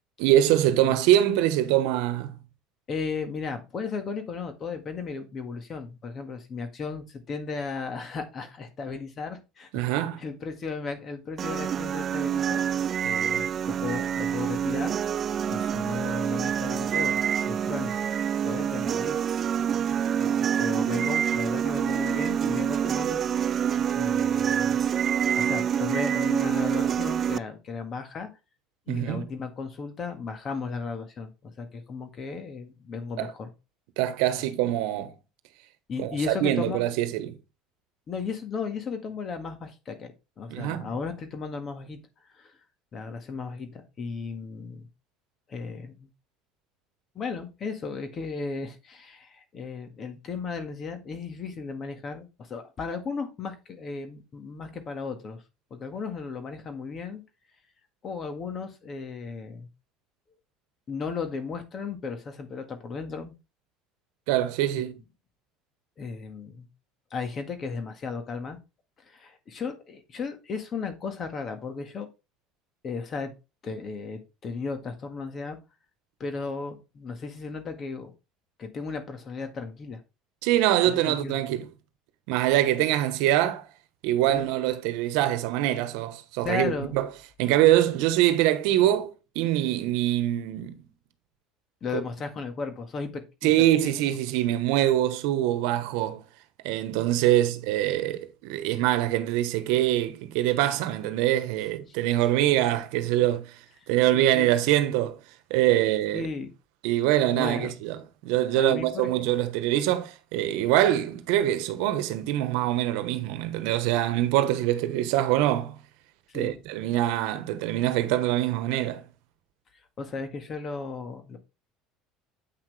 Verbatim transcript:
¿Y eso se toma siempre? ¿Se toma...? Eh, mira, puede ser crónico o no, todo depende de mi, mi evolución. Por ejemplo, si mi acción se tiende a, a estabilizar, Ajá. el precio de, mi ac- el precio de la acción se estabiliza, eh, lo puedo, lo puedo retirar. Y si no, no mejora eso, es crónico. Todo dependería. Pero vengo, la verdad que vengo muy bien y vengo tomando, eh, o sea, tomé una graduación que era, que era baja y en la Ujú. última consulta bajamos la graduación. O sea que es como que eh, vengo Ta- mejor. Estás casi como, Y, como y eso que saliendo, por tomo, así decirlo. no, y eso, no, y eso que tomo es la más bajita que hay. O sea, Ajá. ahora estoy tomando la más bajita, la graduación más bajita. Y mm, eh, bueno, eso, es que eh, el tema de la ansiedad es difícil de manejar. O sea, para algunos más que, eh, más que para otros, porque algunos lo, lo manejan muy bien, o algunos eh, no lo demuestran, pero se hacen pelota por dentro. Claro, sí, sí. Eh, Hay gente que es demasiado calma. Yo, yo es una cosa rara, porque yo eh, o sea, te- he tenido trastorno de ansiedad, pero no sé si se nota que, que tengo una personalidad tranquila, Sí, no, yo muy te noto tranquila. tranquilo. Más allá de que tengas ansiedad, igual no lo exteriorizás de esa manera, sos, sos tranquilo. Por Claro, ejemplo, en cambio, yo, yo soy hiperactivo y mi, mi... lo demostrás con el cuerpo, soy hiper, hiper- Sí, sí, sí, sí, sí, me muevo, subo, bajo. Eh, Entonces, eh, es más, la gente dice, ¿qué, qué, qué te pasa? ¿Me entendés? Eh, tenés hormigas, qué sé yo, tenés hormigas en el asiento. Eh, Sí, y bueno, nada, qué sé bueno, yo. Yo, yo a lo mí, por muestro mucho, ejemplo, lo exteriorizo. Eh, igual, creo que, supongo que sentimos más o menos lo mismo, ¿me entendés? O sea, no importa si lo exteriorizás o no, te sí, termina, te termina afectando de la misma manera. vos sabés que yo lo, lo-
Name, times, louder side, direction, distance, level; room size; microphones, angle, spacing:
voice 1, 0.2-2.4 9.7-10.2 28.9-29.2 33.2-33.3 34.0-35.1 36.0-37.4 40.5-40.8 64.3-64.9 80.4-81.7 82.3-83.7 84.0-87.1 87.4-90.8 91.9-92.0 93.4-96.2 96.6-103.5 103.9-105.2 105.5-106.3 106.8-108.0 108.2-115.8 116.3-119.1, right 13 dB, 75° right, 1.1 m, -24 dB
voice 2, 2.9-9.7 10.2-12.6 13.0-14.9 15.5-17.9 18.4-19.2 20.2-23.3 23.9-24.8 25.4-28.3 28.9-33.5 35.9-36.8 38.1-40.1 40.4-42.6 42.9-44.9 45.5-46.1 47.1-55.4 55.7-57.2 58.0-59.7 60.9-63.3 66.0-66.7 67.1-68.6 69.0-72.1 72.8-73.3 73.6-75.6 76.2-78.1 78.6-80.0 80.8-81.4 84.3-84.5 86.4-87.0 91.8-93.9 101.9-102.0 104.1-104.5 106.1-106.5 107.3-107.7 108.5-109.1 116.3-116.5 120.0-121.4, left 5 dB, 35° left, 1.8 m, -35 dB
sound 1, 11.4-27.4, right 8 dB, 40° right, 0.3 m, -26 dB
8.5 x 5.9 x 3.3 m
supercardioid pair, 110°, 0 cm